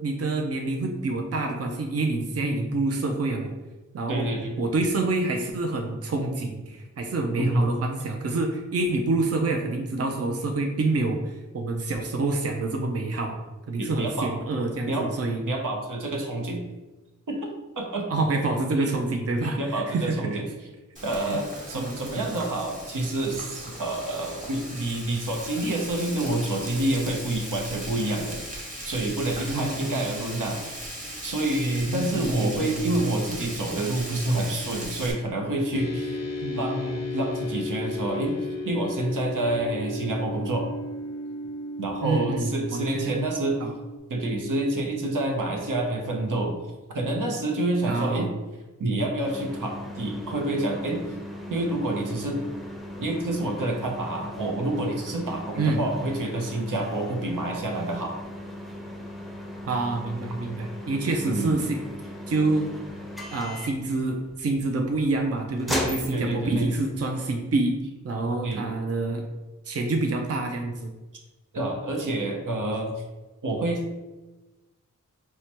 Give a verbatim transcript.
你的年龄会比我大的关系，因为你现在已经步入社会了嘛。然后对对对，我对社会还是很憧憬，还是有美好的嗯幻想。可是因为你步入社会了，肯定知道说社会并没有我们小时候想的这么美好，肯定是你你很险要保恶这样子。所你要你以要保持这个憧憬，哦，没保持这个憧憬，对吧？你要保持这个憧憬。呃，怎怎么样都好，其实呃，你你你所经历的生命跟我所经历的会不一完全不一样的，所以不能一概一概而论呐。所以，但是我会因为我自己走的路不是很顺，所以可能会去让让自己觉得说，因因为我现在在新加坡工作，然后嗯嗯，我十十年前那时，好对不对？十年前一直在马来西亚那边奋斗，可能那时就会想说，诶，啊你要不要去考？你会不会讲，诶，因为如果你只是，因为这是我个人看法啊，我如果你只是打工的话，我嗯会觉得新加坡会比马来西亚来的好。啊，明白明白，因为确实是嗯，薪就啊薪资薪资的不一样嘛，对不对？因为新对加坡毕竟对对对是赚新币，然后它对。的钱就比较大这样子。呃，而且呃，我会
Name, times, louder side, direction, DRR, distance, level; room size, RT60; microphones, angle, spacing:
voice 1, 0.0-3.6 3.9-4.3 4.6-13.4 13.7-15.4 18.1-20.4 21.1-21.4 21.7-22.3 29.4-30.5 31.9-33.0 36.4-36.7 42.0-43.3 43.6-43.7 47.8-48.3 55.6-55.8 59.7-61.8 62.3-62.7 63.3-67.7 68.0-69.2 69.7-70.9, right 2 dB, 50° right, 2 dB, 0.5 m, -27 dB
voice 2, 4.1-4.6 7.4-7.6 13.8-14.3 14.9-15.1 15.5-16.6 17.3-17.5 17.8-18.1 18.8-18.9 19.6-20.4 21.0-28.5 28.8-30.6 31.2-36.2 36.5-38.4 38.6-40.7 41.8-43.6 44.1-46.6 46.9-48.3 48.8-51.0 51.5-52.4 53.0-58.1 61.3-61.6 66.1-66.7 68.4-68.6 71.5-73.0 73.4-73.9, right 1 dB, 85° right, 0 dB, 0.7 m, -28 dB
Frying (food), 21.0-35.1, right 1 dB, 25° right, 0.9 m, -38 dB
sound 1, 35.7-44.0, left 2 dB, 55° left, 0.5 m, -34 dB
sound 2, 49.2-67.0, left 1 dB, ahead, 0.5 m, -38 dB
4.7 x 2.1 x 2.9 m, 1.1 s
wide cardioid pair, 55°, 31 cm